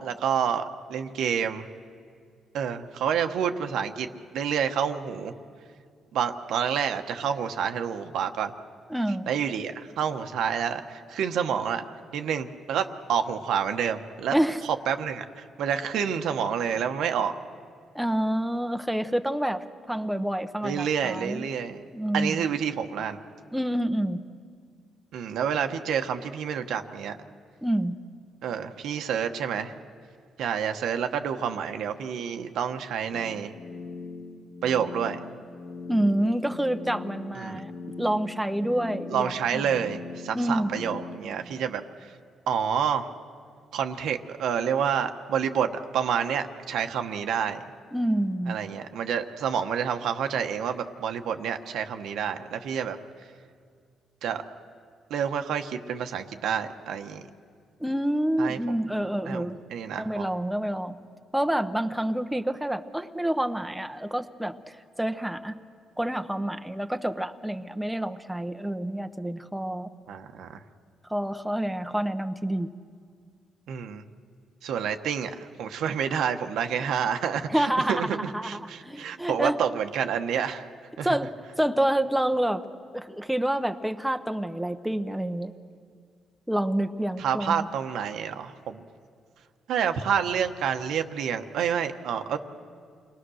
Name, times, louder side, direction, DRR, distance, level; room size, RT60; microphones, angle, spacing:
voice 1, 0.0-1.7 2.5-4.1 4.3-5.3 6.1-8.5 9.3-11.8 12.1-14.3 14.6-17.3 20.6-21.8 22.1-23.2 25.1-27.2 28.4-29.7 30.4-33.5 34.6-35.2 37.3-37.7 39.1-42.1 42.5-43.1 43.7-47.6 48.5-53.0 54.2-54.4 55.1-57.3 58.4-58.7 59.3-60.3 70.1-70.6 73.7-74.0 74.6-80.7 81.0-81.2 87.2-88.8 89.7-92.4, right 8 dB, 80° right, 6 dB, 1.2 m, -28 dB
voice 2, 8.9-9.3 14.3-14.6 17.9-21.4 21.9-22.4 23.5-24.2 27.6-28.0 35.9-37.7 38.0-39.7 40.3-40.7 47.9-48.6 57.8-59.6 60.0-61.0 61.3-65.6 66.0-69.9 71.1-72.7 77.5-79.6 81.0-82.6 82.9-85.5 86.5-87.7, right 1 dB, 5° right, 7 dB, 0.9 m, -28 dB
sound 1, 33.1-41.2, left 4 dB, 65° left, 2.2 m, -41 dB
29.0 x 21.0 x 6.4 m, 2.1 s
cardioid pair, 90°, 0 cm